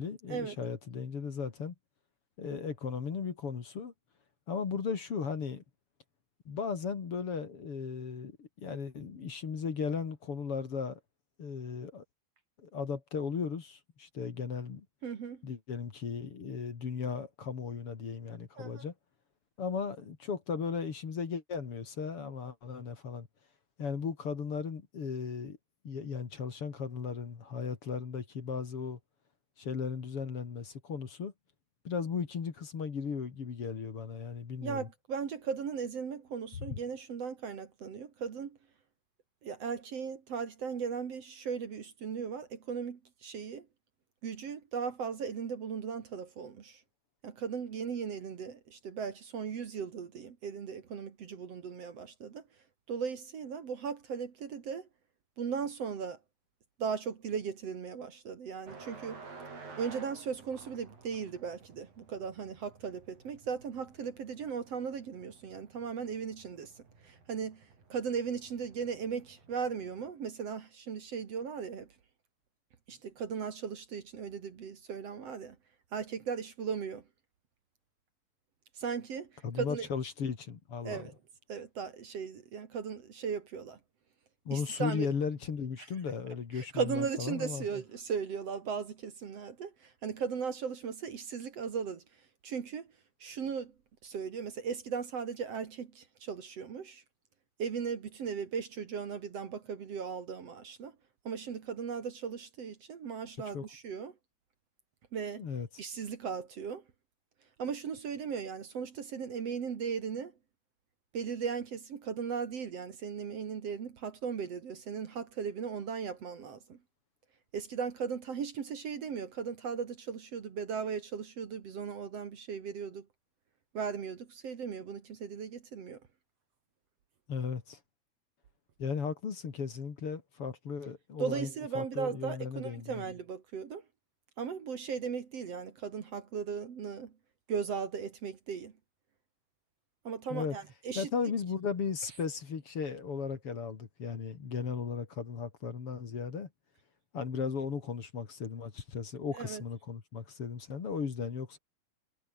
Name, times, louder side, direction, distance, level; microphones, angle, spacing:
voice 1, 0.0-1.7 2.4-3.9 4.5-5.6 6.5-11.0 11.4-12.0 12.6-14.9 15.4-18.9 19.6-23.3 23.8-25.6 25.8-29.0 29.6-31.3 31.8-34.9 36.7-36.8 79.4-81.0 84.5-87.6 103.5-103.7 105.4-105.7 127.3-127.8 128.8-131.5 131.7-133.0 140.3-140.6 140.9-146.5 147.1-151.6, left 6 dB, 40° left, 2.8 m, -36 dB
voice 2, 15.0-15.4 18.6-18.8 34.6-38.6 39.4-43.7 44.2-46.8 47.2-52.4 52.9-54.9 55.4-56.2 56.8-59.2 59.8-66.7 67.0-71.9 72.9-75.6 75.9-77.0 78.8-79.3 79.6-79.9 80.8-81.1 81.5-83.8 84.5-85.1 86.5-92.0 92.4-92.9 93.2-93.7 94.0-97.0 97.6-100.9 101.2-104.1 105.1-105.4 105.8-106.8 107.6-110.3 111.1-116.8 117.5-123.1 123.7-126.0 131.2-133.8 134.4-137.1 137.5-138.7 140.0-141.1 149.3-149.6, right 6 dB, 50° right, 2.5 m, -37 dB
sound 1, 58.7-70.1, right 4 dB, 65° right, 8.8 m, -53 dB
omnidirectional pair, 4.4 m